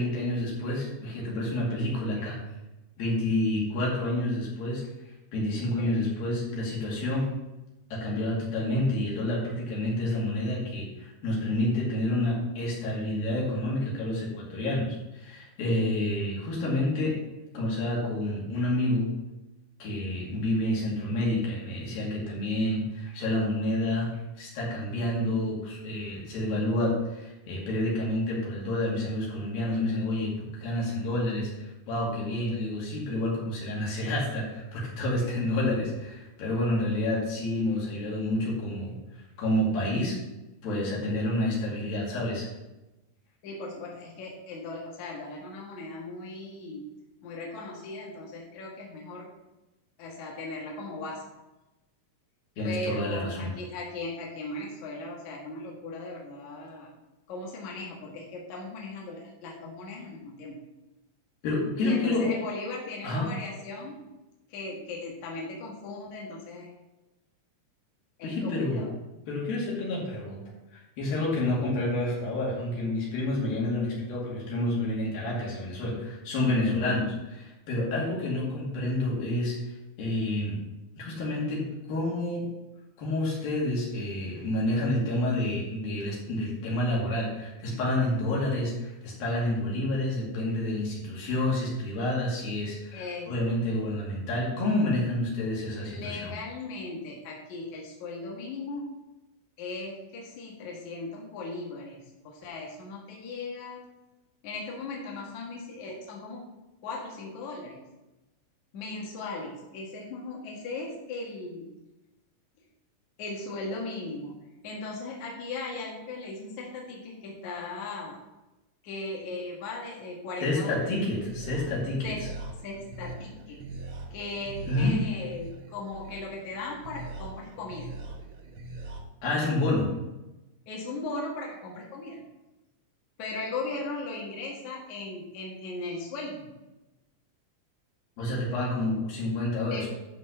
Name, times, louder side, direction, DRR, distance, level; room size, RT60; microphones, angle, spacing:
voice 1, 0.0-2.4 3.0-4.9 5.3-7.3 7.9-17.2 17.5-19.1 19.8-24.1 24.4-40.2 40.6-42.5 52.6-53.5 61.4-62.3 63.0-63.3 68.2-68.8 69.3-80.6 81.0-82.5 83.0-96.3 120.4-122.1 124.7-125.0 129.2-129.9 138.2-139.9, left 1 dB, 80° left, -4 dB, 4.3 m, -29 dB
voice 2, 43.4-46.9 47.2-49.3 50.0-51.2 52.6-56.9 57.3-60.6 61.8-64.0 64.5-66.7 68.2-68.9 92.9-93.3 95.8-98.9 99.6-103.8 104.4-106.4 106.8-107.8 108.7-111.7 113.2-114.4 114.6-118.2 118.8-120.9 122.0-122.3 122.6-123.6 124.1-127.9 130.7-132.2 133.2-136.5 139.7-139.9, left 3 dB, 55° left, -2 dB, 2.7 m, -38 dB
sound 1, 120.8-129.0, right 2 dB, 85° right, 1.0 m, -41 dB
11.5 x 4.1 x 6.8 m, 1.0 s
omnidirectional pair, 4.1 m